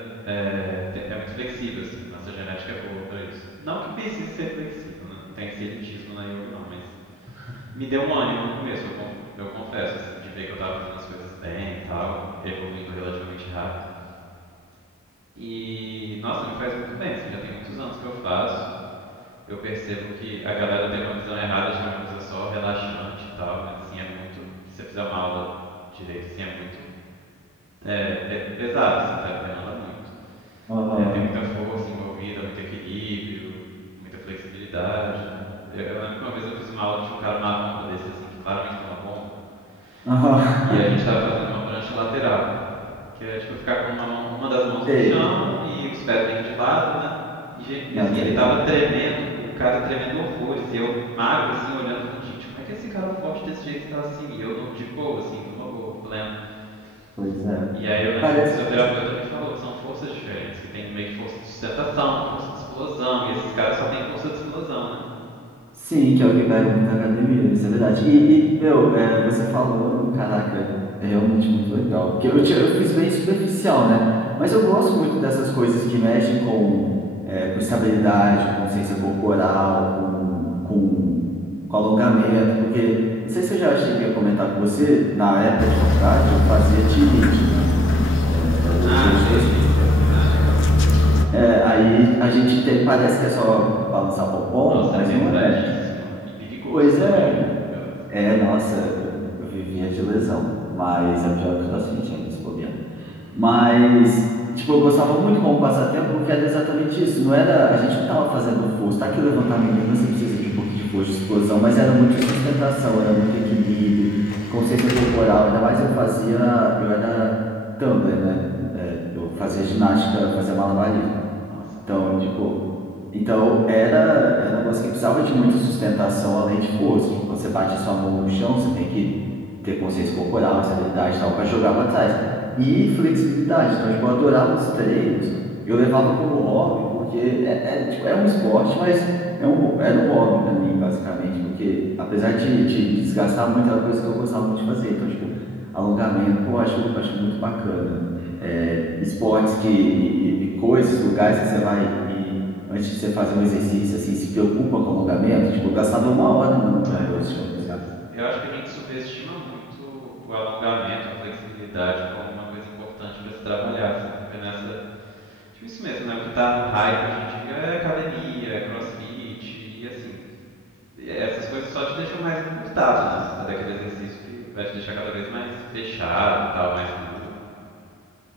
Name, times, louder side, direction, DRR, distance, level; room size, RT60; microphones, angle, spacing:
voice 1, 0.2-6.8 7.2-9.1 9.4-13.7 15.4-18.7 19.5-24.5 24.7-25.5 25.9-26.8 27.8-29.9 30.9-33.6 34.0-39.3 39.8-40.1 40.6-42.6 43.1-47.2 47.5-56.9 57.6-65.0 88.8-90.6 94.7-94.8 95.1-98.2 103.0-103.4 114.2-114.6 121.5-122.1 148.2-148.6 156.0-156.4 156.8-157.1 157.3-157.8 158.1-164.8 165.1-170.2 171.0-177.3, right 1 dB, 65° right, -6 dB, 1.6 m, -27 dB
voice 2, 30.7-31.3 40.0-40.8 44.9-45.1 47.9-48.5 57.2-57.7 58.2-58.4 65.8-70.7 71.0-76.9 77.3-81.2 81.7-87.7 88.3-89.4 91.3-95.5 96.7-97.5 98.1-102.7 103.3-104.2 104.5-114.2 114.5-117.4 117.8-121.1 121.9-122.6 123.1-129.1 129.6-132.2 132.6-135.3 135.7-139.0 139.4-145.3 145.7-148.0 148.4-152.4 152.7-157.8, right 1 dB, 10° right, -5 dB, 1.7 m, -19 dB
sound 1, 85.6-91.3, left 1 dB, 60° left, 0.8 m, -18 dB
Slam / Alarm, 109.4-117.5, left 2 dB, 45° left, 1.1 m, -35 dB
13.0 x 7.5 x 5.1 m, 2.6 s
head